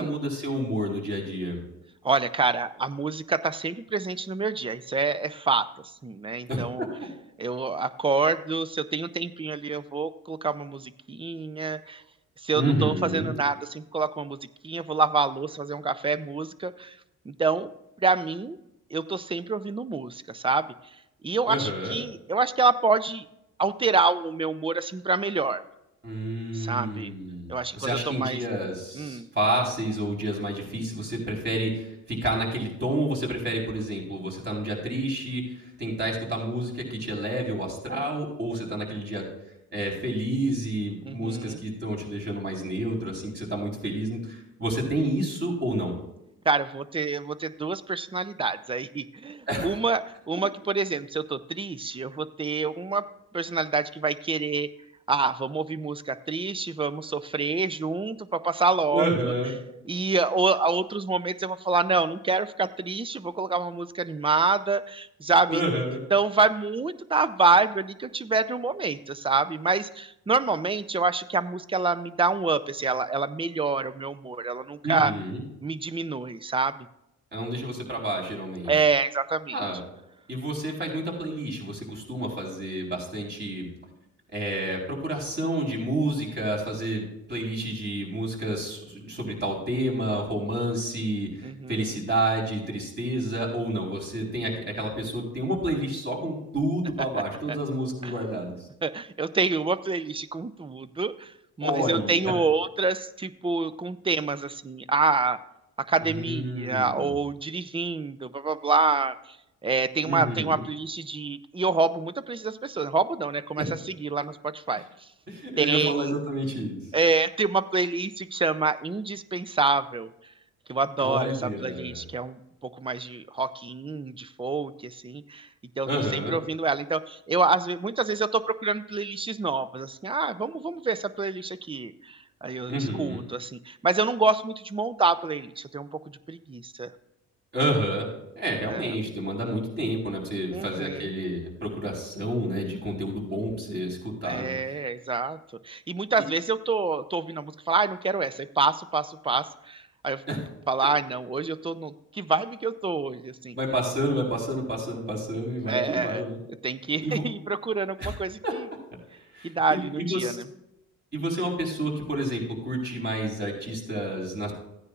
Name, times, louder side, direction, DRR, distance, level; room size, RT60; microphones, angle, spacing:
voice 1, 0.0-1.6 6.5-7.1 12.5-13.3 21.5-22.0 26.0-27.5 27.8-39.3 39.7-45.9 49.5-49.8 58.9-59.5 65.5-66.0 74.8-75.4 77.3-78.7 79.5-79.8 80.3-83.7 84.3-98.7 101.6-102.3 106.0-107.1 110.0-110.6 113.6-113.7 115.3-116.8 121.0-122.0 125.9-126.3 132.7-133.2 137.5-138.1 138.4-144.6 150.3-150.4 153.5-156.4 157.0-157.3 158.0-158.1 158.4-158.5 159.3-160.4 161.1-164.5, right 1 dB, 35° right, -2 dB, 4.0 m, -29 dB
voice 2, 2.0-5.7 6.0-6.8 7.4-12.0 12.4-14.4 14.6-17.0 17.3-17.7 18.0-18.6 18.9-20.7 21.2-23.3 23.6-25.6 26.5-27.1 27.5-28.4 28.9-29.3 41.0-41.6 46.5-53.0 53.3-54.7 55.1-59.3 59.9-65.6 66.1-75.1 75.6-76.8 78.7-79.6 91.4-92.0 98.0-98.4 98.8-105.4 105.9-109.4 109.6-114.8 115.6-116.1 116.9-120.3 120.7-125.5 125.8-136.0 136.3-136.9 138.7-138.9 140.5-141.1 144.2-145.4 145.6-150.2 150.7-153.6 155.7-156.2 156.6-158.7 159.4-160.4, right 4 dB, 20° right, 14 dB, 0.5 m, -27 dB
15.0 x 9.7 x 2.4 m, 0.86 s
cardioid pair, 90°, 30 cm